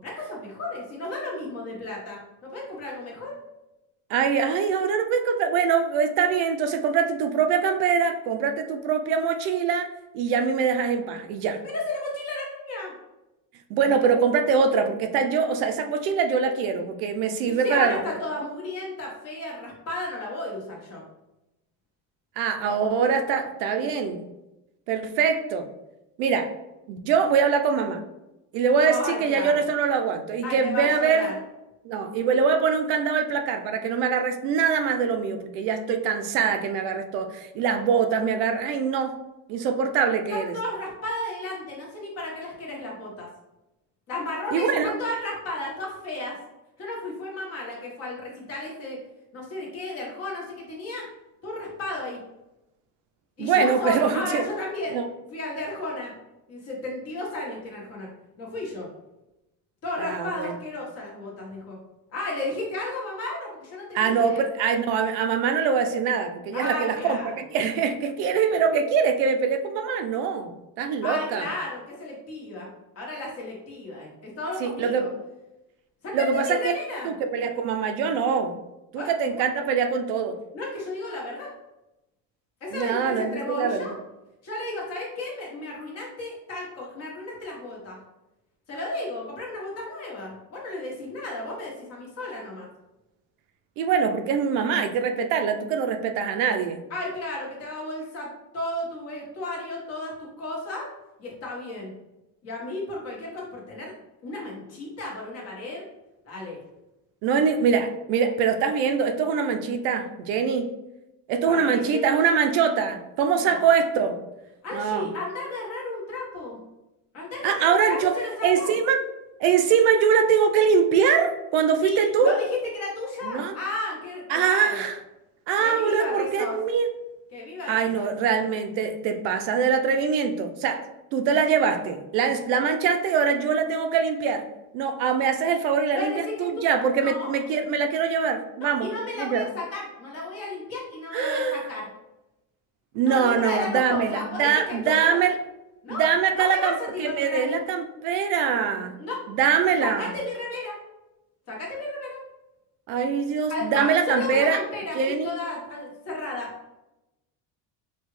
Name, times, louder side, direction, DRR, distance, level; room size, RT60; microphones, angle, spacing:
voice 1, 0.0-3.4 11.6-12.9 17.4-21.0 28.8-29.6 30.4-31.3 40.3-43.3 44.1-46.3 46.8-49.0 49.3-51.1 51.4-52.2 53.4-55.0 55.3-56.1 56.5-58.1 58.4-58.9 59.8-61.8 62.1-64.4 66.5-67.3 71.0-72.7 72.9-75.1 76.0-77.1 78.9-79.4 80.5-81.5 82.6-84.0 84.4-88.0 88.7-92.7 96.9-98.3 98.5-100.1 100.4-100.9 101.2-101.9 102.4-103.9 104.2-105.8 106.3-106.6 111.4-112.1 113.3-113.7 114.6-116.6 117.1-118.7 121.8-124.8 125.6-126.6 127.3-128.1 135.9-137.3 138.6-141.9 143.0-145.3 145.8-147.6 149.0-149.2 149.8-150.8 151.5-152.2 153.5-156.5, left 2 dB, 40° left, -3 dB, 1.3 m, -33 dB
voice 2, 4.1-9.9 10.1-11.6 13.7-18.0 22.4-24.2 24.9-25.7 26.2-26.5 26.9-28.0 28.5-31.3 31.8-39.2 39.5-40.6 44.5-45.0 53.4-54.4 54.9-55.1 60.0-60.5 63.9-70.5 70.8-71.5 74.6-75.1 76.1-76.7 77.0-78.6 78.9-80.4 82.7-84.0 93.8-96.8 107.2-110.8 111.3-114.2 114.7-115.1 117.4-119.0 119.4-122.3 123.2-123.5 124.3-125.0 125.5-126.9 127.7-130.9 131.1-134.5 134.7-138.9 139.2-139.5 141.1-141.6 142.9-145.4 145.9-148.9 149.3-150.1 152.9-154.6 154.9-155.3, right 6 dB, 80° right, 6 dB, 0.6 m, -23 dB
5.3 x 2.4 x 3.2 m, 0.95 s
cardioid pair, 165°, 40 cm